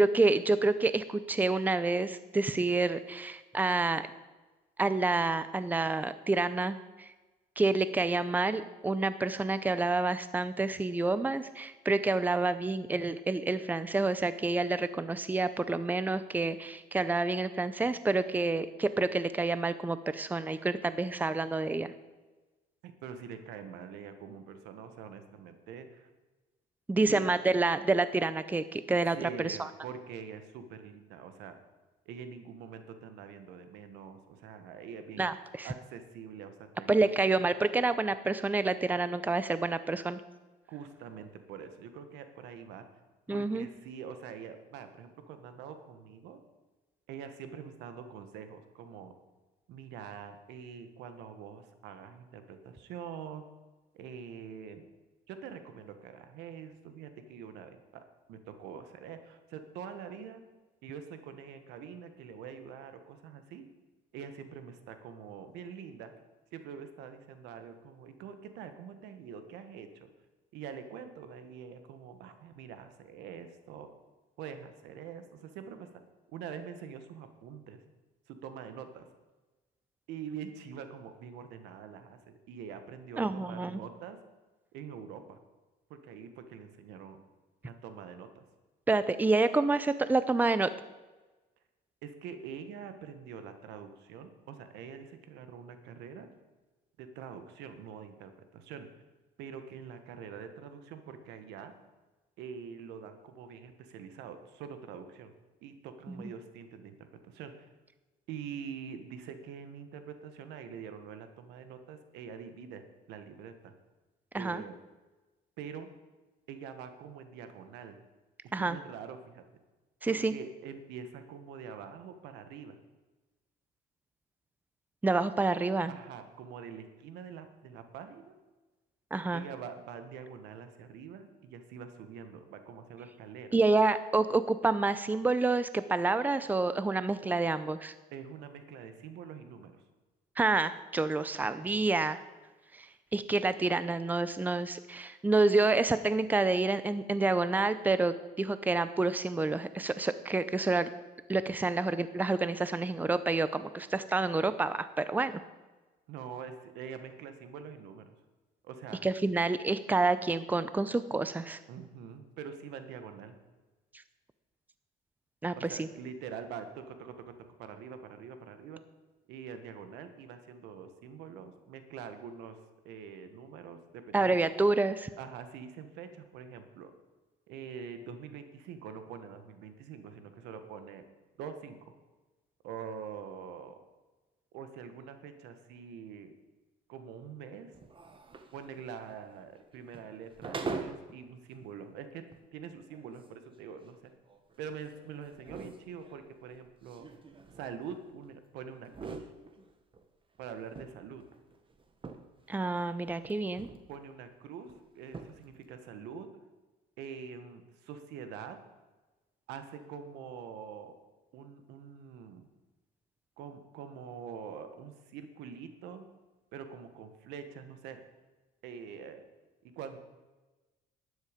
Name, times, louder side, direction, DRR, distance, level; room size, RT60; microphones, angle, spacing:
voice 1, 0.0-4.0 4.8-7.1 7.6-21.9 26.9-29.7 35.2-35.7 36.9-40.2 43.3-43.7 83.2-83.8 88.9-90.7 106.1-106.2 114.3-114.6 118.5-118.8 120.0-120.3 125.0-125.9 129.1-129.5 133.5-137.9 140.4-142.2 142.8-142.9 143.1-150.9 151.3-155.3 159.0-161.6 165.4-165.9 174.1-175.1 202.5-203.7, right 3 dB, 10° right, 13 dB, 0.6 m, -28 dB
voice 2, 22.8-26.1 27.0-27.3 29.1-31.6 32.0-35.3 35.6-37.1 40.7-42.8 43.3-46.4 47.1-49.1 49.7-53.4 53.9-54.9 55.3-58.0 58.3-60.4 60.8-63.7 64.1-66.1 66.5-70.1 70.5-73.9 74.4-75.9 76.3-77.8 78.3-79.1 80.1-84.2 84.7-85.4 85.9-87.2 87.6-88.4 92.0-96.3 97.0-98.9 99.4-101.7 102.4-105.3 105.6-107.7 108.3-112.8 113.1-113.7 114.3-114.8 115.6-115.9 116.5-118.0 118.6-119.4 120.0-122.8 125.9-128.3 129.3-133.6 138.1-139.8 156.1-158.1 158.6-159.0 161.7-163.3 165.6-168.8 169.3-172.6 172.8-174.3 175.2-176.9 177.5-181.0 181.4-181.8 182.6-183.8 184.5-186.3 186.9-187.7 188.5-192.2 192.5-194.0 194.6-197.1 197.6-199.3 200.4-201.2 203.9-206.3 207.0-208.6 209.5-210.9 211.3-212.5 213.4-216.0 216.5-218.0 218.6-219.2 219.6-220.0, right 7 dB, 90° right, 9 dB, 1.4 m, -45 dB
sound 1, 187.7-191.2 191.6-191.7 192.3-192.4 192.9-198.4 198.7-200.0 200.4-202.5 202.8-203.9 204.2-204.3 204.7-204.8 205.0-205.6, right 4 dB, 30° right, 1.2 m, -44 dB
12.5 x 10.5 x 5.1 m, 1.2 s
cardioid pair, 110°, 17 cm